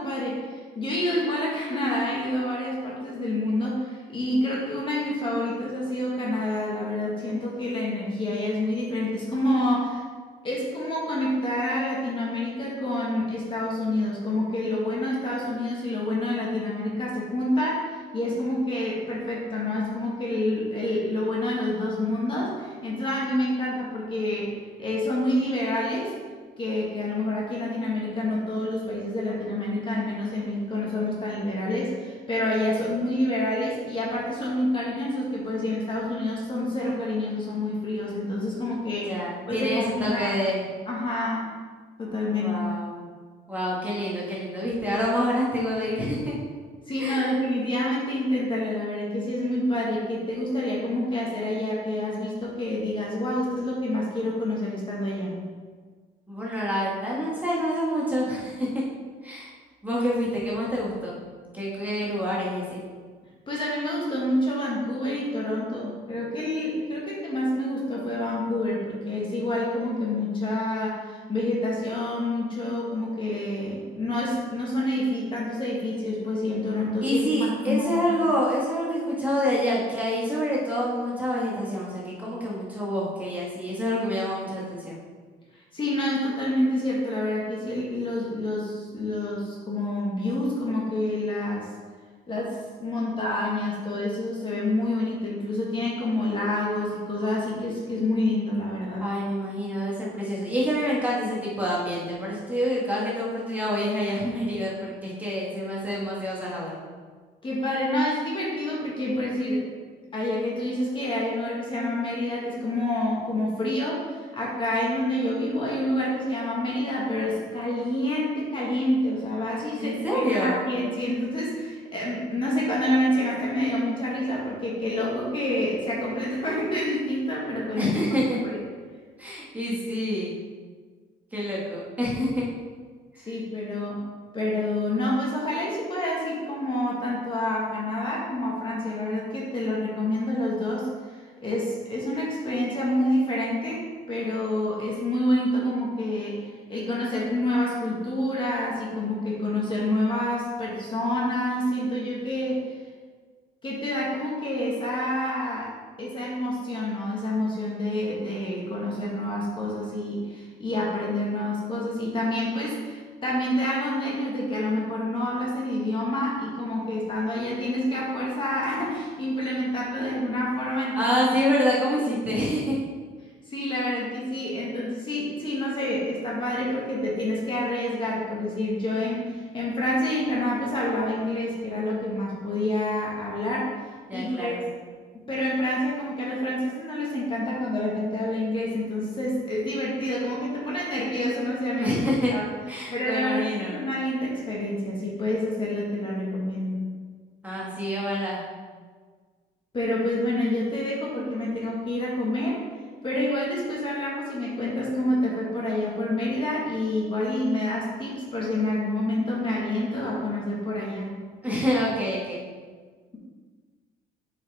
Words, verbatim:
Padre. Yo he ido igual a Canadá, he ido a varias partes del mundo y creo que una de mis favoritas ha sido Canadá. La verdad siento que la energía allá es muy diferente. Es como es como conectar a Latinoamérica con Estados Unidos, como que lo bueno de Estados Unidos y lo bueno de Latinoamérica se juntan y es como que perfecto, ¿no? Es como que el, el- lo bueno de los dos mundos. Entonces a mí me encanta porque eh, son muy liberales, que, que a lo mejor aquí en Latinoamérica no todos los países de Latinoamérica, al menos en México no somos tan liberales, pero allá son muy liberales y aparte son muy cariñosos, que pues si en Estados Unidos son cero cariñosos, son muy fríos, entonces como que Ya, pues se tiene ese toque combina. de... Ajá, totalmente. Wow, wow, qué lindo, qué lindo, ¿viste? Ahora vos ganas tengo de ir. Sí, no, definitivamente inténtalo, la verdad que sí es muy padre. ¿Qué te gustaría como que hacer allá que has visto que digas, wow, esto es lo que más quiero conocer estando allá? Bueno, la verdad no sé, no sé mucho. ¿Vos qué fuiste? ¿Qué más te gustó? ¿Qué, qué lugares y así? Pues a mí me gustó mucho Vancouver y Toronto. Creo que el, creo que el que más me gustó fue Vancouver, porque es igual como que mucha vegetación, mucho como que no es, no son edifi- tantos edificios, pues sí, en Toronto sí Y es más sí, eso es como, algo, eso es algo que he escuchado de allá, que hay sobre todo mucha vegetación, o sea, que hay como que mucho bosque y así, eso es algo que me llama mucho la atención. sí, no, es totalmente cierto, la verdad que sí, el- los, los, los como views, como que las, las montañas, todo eso se ve muy bonito, incluso tiene como lagos y cosas así que es, que es muy lindo, la verdad. Ay, me imagino, debe ser precioso. Y es que a mí me encanta ese tipo de ambiente, por eso te digo que cada que tengo oportunidad voy a ir allá a Mérida, porque es que se me hace demasiado sanador. Qué padre, no, es divertido porque por decir, allá que tú dices que hay un lugar que se llama Mérida, que es como, como frío, acá en donde yo vivo hay un lugar que se llama Mérida, pero es caliente, caliente, o sea, vas y se ¿En te pega la serio? piel, sí, entonces, eh, no sé, cuando lo mencionaste me dio mucha risa porque qué loco que sea completamente distinto, pero con el mismo nombre. Y sí, qué loco. Sí, pero, pero no, pues ojalá y sí puedas ir como tanto a Canadá como a Francia. La verdad que te lo recomiendo los dos. Es, es una experiencia muy diferente, pero es muy bonito como que el conocer nuevas culturas y como que conocer nuevas personas. Siento yo que que te da como que esa, esa emoción, ¿no? Esa emoción de, de conocer nuevas cosas y, y aprender nuevas cosas. Y también, pues, también te da los nervios de que a lo mejor no hablas el idioma y como que estando allá tienes que a fuerza implementarlo de alguna forma. Ah, Entonces, sí, es verdad, ¿cómo hiciste? sí, la verdad que sí. Entonces, sí, sí, no sé, está padre porque te tienes que arriesgar. Por decir, yo en, en Francia y en Canadá pues hablaba inglés, que era lo que más podía hablar. Ya, Y claro. pues pero en Francia como que a los franceses no les encanta cuando la gente habla inglés, entonces es, es divertido, como que te pones nervioso, no sé, a mí me gustaba. Pero Me la verdad es que es imagino. una linda experiencia, si puedes hacerlo te lo recomiendo. Ah, sí, ojalá. Pero pues bueno, yo te dejo porque me tengo que ir a comer, pero igual después hablamos y me cuentas cómo te fue por allá por Mérida y igual y me das tips por si en algún momento me aliento a conocer por allá. Ok, ok.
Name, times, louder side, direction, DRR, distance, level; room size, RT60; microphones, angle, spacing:
voice 1, 0.0-10.0 10.4-26.1 26.6-39.1 39.5-40.3 40.9-41.5 42.0-42.5 46.9-55.4 63.5-78.1 85.7-91.7 92.3-99.1 107.4-109.6 110.1-128.0 128.3-128.6 133.2-134.0 134.3-152.6 153.6-155.7 156.0-171.1 173.5-184.6 185.3-192.0 192.3-192.4 192.9-196.8 199.7-202.6 203.0-211.1, left 1 dB, 30° left, -4 dB, 1.8 m, -28 dB
voice 2, 39.1-40.6 42.3-43.1 43.5-46.4 47.0-47.3 56.3-58.8 59.2-59.5 59.8-61.2 61.5-62.8 77.0-85.0 99.0-106.7 119.8-120.6 127.8-128.4 129.2-130.3 131.3-132.4 171.0-172.8 184.1-184.6 191.8-192.3 192.7-193.8 197.4-198.5 211.4-212.4, equal, 10° right, -6 dB, 2.0 m, -27 dB
7.4 x 5.8 x 3.6 m, 1.5 s
cardioid pair, 110°, 17 cm